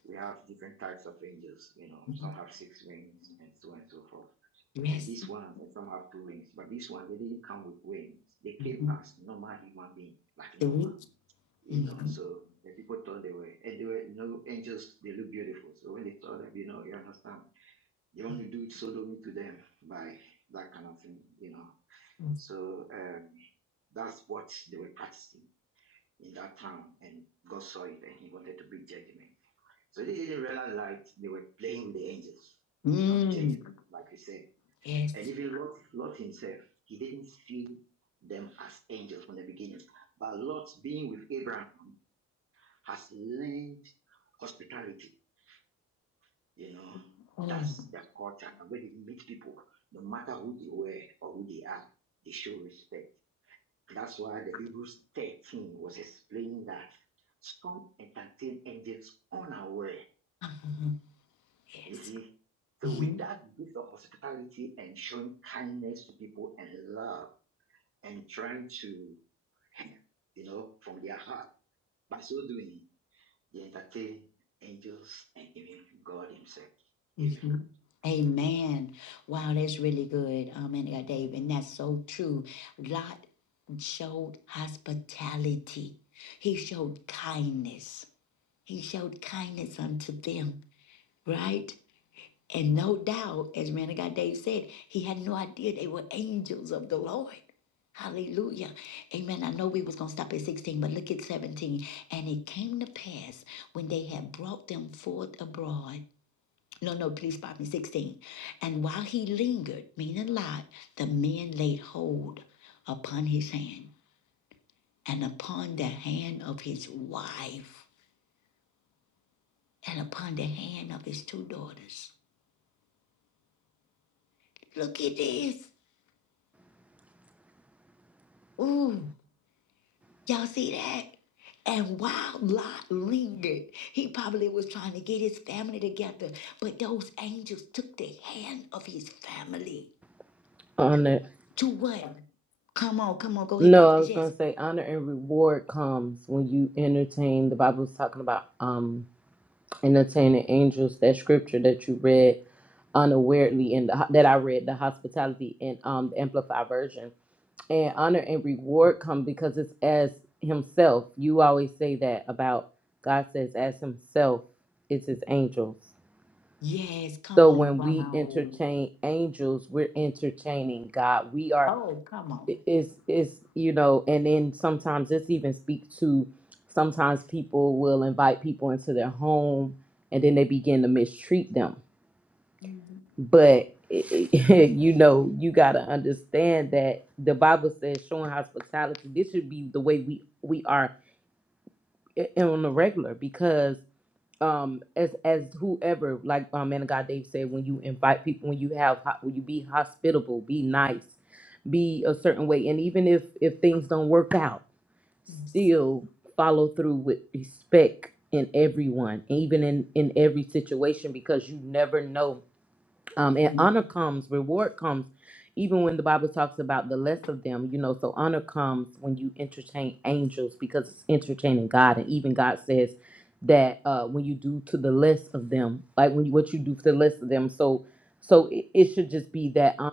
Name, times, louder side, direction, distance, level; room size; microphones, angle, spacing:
voice 1, 0.0-4.6 4.9-10.9 11.6-17.8 18.1-23.5 23.9-25.5 25.8-29.3 29.6-32.6 33.1-33.6 33.9-34.5 35.1-37.8 38.2-42.0 42.5-45.1 45.5-45.6 46.6-47.1 47.4-51.9 52.2-53.1 53.5-53.6 53.9-57.0 57.4-60.1 61.9-62.3 62.8-67.3 67.7-69.2 69.7-70.0 70.4-71.5 72.1-72.8 73.1-74.2 74.6-76.7 77.2-77.5, right 6 dB, 45° right, 2.3 m, -42 dB
voice 2, 4.7-5.1 8.6-8.9 10.6-10.9 11.7-12.2 18.3-18.4 22.2-22.4 32.8-33.6 34.8-35.1 46.9-47.0 47.4-47.8 60.4-61.0 61.7-61.9 62.8-63.2 77.2-77.6 78.0-83.2 83.7-88.0 88.7-90.6 90.9-91.6 92.1-97.4 97.9-106.0 106.8-112.4 112.6-113.9 115.0-117.8 119.8-122.1 124.7-125.7 128.6-129.1 130.3-131.0 131.4-139.9 141.6-142.2 142.7-144.2 166.6-168.7 171.7-172.5 182.6-183.0 205.3-205.5 213.5-213.9, left 8 dB, 80° left, 1.5 m, -33 dB
voice 3, 140.8-141.2 143.6-149.0 149.7-152.4 152.9-157.1 157.6-160.1 160.4-162.6 163.0-164.4 164.9-165.7 167.4-171.7 172.5-176.3 176.7-179.7 180.1-181.7 183.2-190.9 192.2-193.8 194.4-201.0 201.3-204.6 205.3-206.1 206.4-207.9 208.3-212.4 213.1-227.8 228.2-229.9, right 1 dB, 5° right, 0.4 m, -24 dB
10.5 x 7.2 x 5.0 m
cardioid pair, 90°, 30 cm